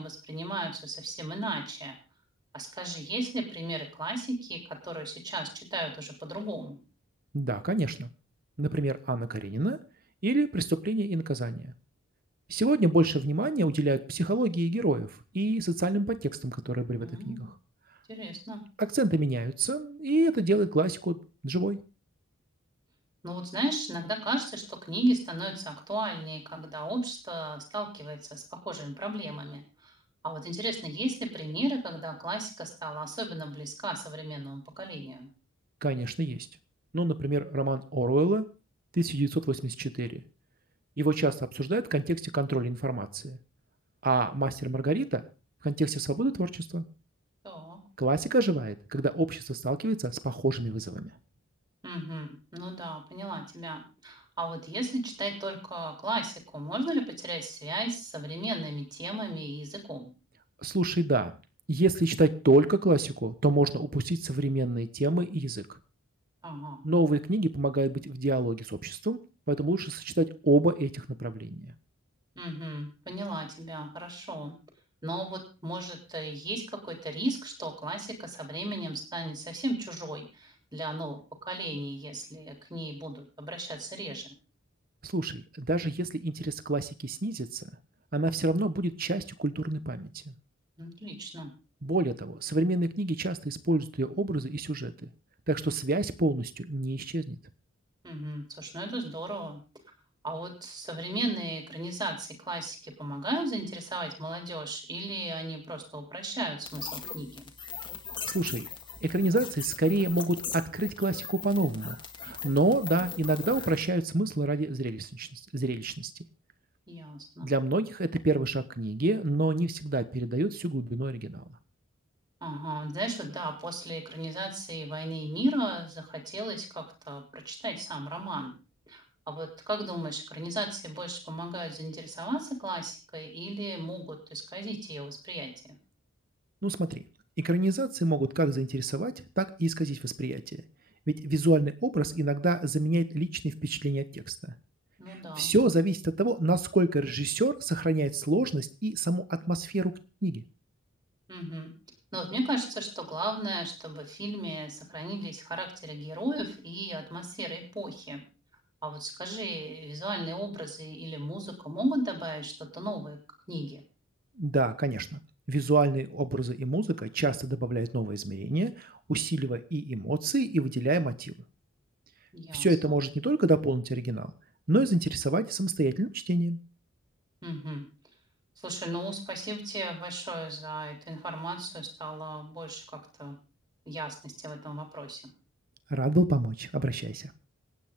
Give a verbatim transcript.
воспринимаются совсем иначе. А скажи, есть ли примеры классики, которые сейчас читают уже по-другому? Да, конечно. Например, Анна Каренина или «Преступление и наказание». Сегодня больше внимания уделяют психологии героев и социальным подтекстам, которые были в этих М, книгах. Интересно. Акценты меняются, и это делает классику живой. Ну вот знаешь, иногда кажется, что книги становятся актуальнее, когда общество сталкивается с похожими проблемами. А вот интересно, есть ли примеры, когда классика стала особенно близка современному поколению? Конечно, есть. Ну, например, роман Оруэлла тысяча девятьсот восемьдесят четыре. Его часто обсуждают в контексте контроля информации, а «Мастер и Маргарита» в контексте свободы творчества. Так. Классика оживает, когда общество сталкивается с похожими вызовами. Мгм. Ну да, поняла тебя. А вот если читать только классику, можно ли потерять связь с современными темами и языком? Слушай, да, если читать только классику, то можно упустить современные темы и язык. Ага. Новые книги помогают быть в диалоге с обществом, поэтому лучше сочетать оба этих направления. Мгм. Поняла тебя, хорошо. Но вот, может, э, есть какой-то риск, что классика со временем станет совсем чужой для новых поколений, если к ней будут обращаться реже? Слушай, даже если интерес к классике снизится, она все равно будет частью культурной памяти. Отлично. Более того, современные книги часто используют ее образы и сюжеты, так что связь полностью не исчезнет. Мгм. Слушай, ну это здорово. А вот современные экранизации классики помогают заинтересовать молодежь или они просто упрощают смысл книги? Слушай, экранизации скорее могут открыть классику по-новому, но да, иногда упрощают смысл ради зрелищности. зрелищности. Ясно. Для многих это первый шаг книги, но не всегда передает всю глубину оригинала. Ага, знаешь, вот да, после экранизации «Войны и мира» захотелось как-то прочитать сам роман. А вот как думаешь, экранизации больше помогают заинтересоваться классикой или могут исказить ее восприятие? Ну смотри, экранизации могут как заинтересовать, так и исказить восприятие. Ведь визуальный образ иногда заменяет личные впечатления от текста. Ну да. Все зависит от того, насколько режиссер сохраняет сложность и саму атмосферу книги. Мгм. Ну вот мне кажется, что главное, чтобы в фильме сохранились характеры героев и атмосфера эпохи. А вот скажи, визуальные образы или музыка могут добавить что-то новое к книге? Да, конечно. Визуальные образы и музыка часто добавляют новые измерения, усиливая и эмоции, и выделяя мотивы. Все это Ясно. может не только дополнить оригинал, но и заинтересовать самостоятельным чтением. Мгм. Слушай, ну спасибо тебе большое за эту информацию. Стало больше как-то ясности в этом вопросе. Рад был помочь. Обращайся.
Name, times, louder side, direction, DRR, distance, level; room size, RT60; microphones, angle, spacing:
voice 1, 0.0-1.9 2.5-6.8 17.0-17.5 18.1-18.6 23.2-29.9 30.2-35.3 47.4-47.8 51.8-60.1 66.4-66.8 72.3-74.5 75.0-84.3 90.8-91.5 98.0-99.6 100.2-107.4 116.9-117.5 122.4-128.5 128.9-135.7 145.0-145.5 151.3-151.7 152.1-158.2 158.8-163.2 163.5-163.8 172.3-173.0 177.4-177.9 178.6-182.8 183.2-183.3 183.9-185.2, right 1 dB, 20° right, 3 dB, 3.4 m, -35 dB
voice 2, 7.3-8.1 8.6-9.8 10.2-11.7 12.5-17.4 18.8-21.2 21.4-21.8 35.8-36.5 36.9-38.5 38.9-40.2 41.0-43.4 44.0-45.2 45.6-46.8 48.0-51.1 60.6-61.3 61.7-65.7 66.8-69.2 69.5-71.7 85.0-87.6 88.1-90.3 91.8-95.1 95.5-97.4 108.3-108.7 109.0-116.1 117.4-121.4 136.6-137.0 137.4-140.4 141.1-144.5 145.4-149.9 150.2-150.4 164.4-165.2 165.5-171.3 172.5-174.3 174.7-176.6 185.9-187.3, right 2 dB, 45° right, 12 dB, 1.1 m, -27 dB
sound 1, 106.7-113.9, left 7 dB, 25° left, 1.9 m, -40 dB
26.0 x 9.3 x 3.7 m, 0.32 s
head